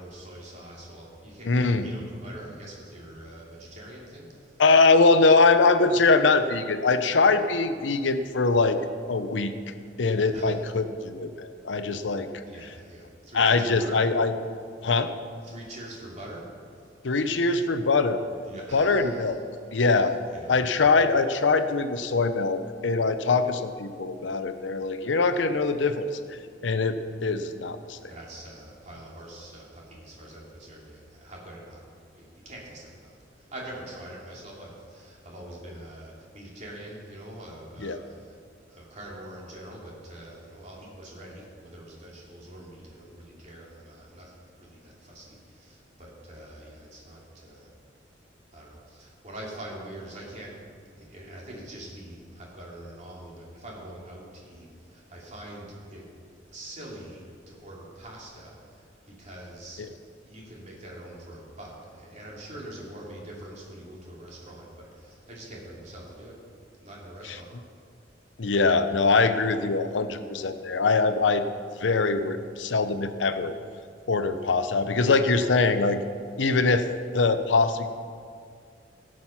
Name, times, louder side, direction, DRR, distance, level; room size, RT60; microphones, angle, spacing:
voice 1, 0.0-4.3 10.1-10.6 12.4-14.1 15.4-16.4 18.4-19.5 19.8-20.9 27.9-31.8 32.1-38.4 38.7-44.3 44.6-47.7 48.5-50.5 50.9-54.7 54.9-56.0 56.5-58.8 59.2-59.8 60.2-66.3 66.8-67.5, right 1 dB, 40° right, -4 dB, 3.1 m, -44 dB
voice 2, 1.4-1.9 4.6-8.8 9.1-9.5 10.0-12.3 13.3-14.3 14.8-15.1 17.0-18.2 18.7-19.4 19.7-20.2 20.5-26.1 26.6-28.0 37.8-38.0 68.4-71.4 71.8-73.5 74.1-76.0 76.4-76.9 77.1-77.9, left 3 dB, 90° left, 10 dB, 0.7 m, -22 dB
18.0 x 6.4 x 5.8 m, 2.3 s
head